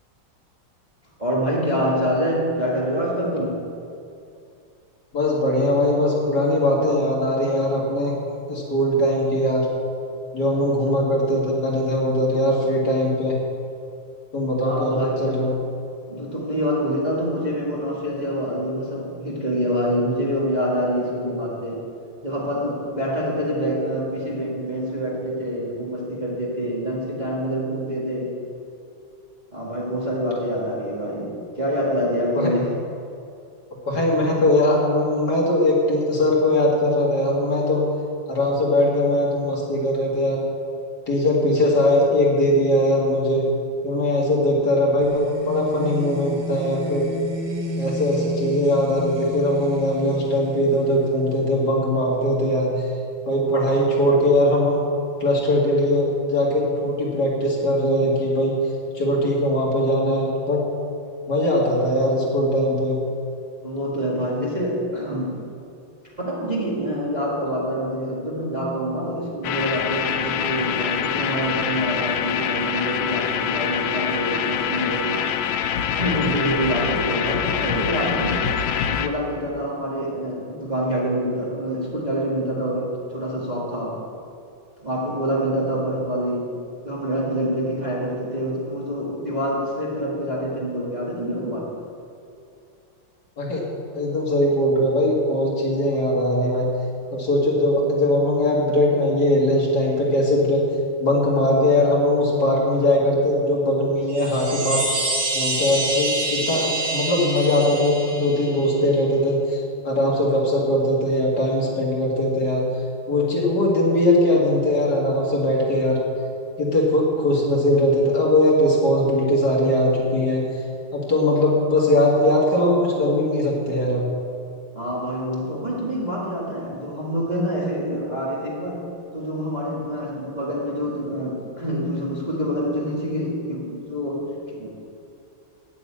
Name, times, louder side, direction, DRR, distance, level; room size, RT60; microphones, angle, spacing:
voice 1, 1.2-3.6 10.5-10.6 14.6-15.4 16.1-21.8 22.2-28.3 29.5-32.7 63.6-65.3 66.2-75.2 76.0-78.5 78.9-84.0 84.8-86.5 86.8-91.7 124.7-128.8 129.1-134.7, equal, 20° right, -5 dB, 1.7 m, -26 dB
voice 2, 5.1-8.2 8.5-9.7 10.3-13.4 14.3-15.5 32.4-32.5 33.9-37.8 38.3-40.4 41.1-43.5 43.8-47.1 47.8-52.7 53.3-54.8 55.2-58.6 58.9-60.6 61.3-63.0 93.4-96.7 97.1-100.6 101.0-104.8 105.3-112.6 113.1-116.0 116.6-120.4 120.9-124.0, left 1 dB, 55° left, -3 dB, 2.5 m, -20 dB
sound 1, 45.0-51.7, equal, 75° right, 2.1 m, -32 dB
sound 2, 69.4-79.1, left 8 dB, 80° left, 1.3 m, -25 dB
Chime, 104.1-108.8, right 2 dB, 55° right, 2.4 m, -26 dB
9.1 x 7.9 x 8.6 m, 2.5 s
omnidirectional pair, 2.2 m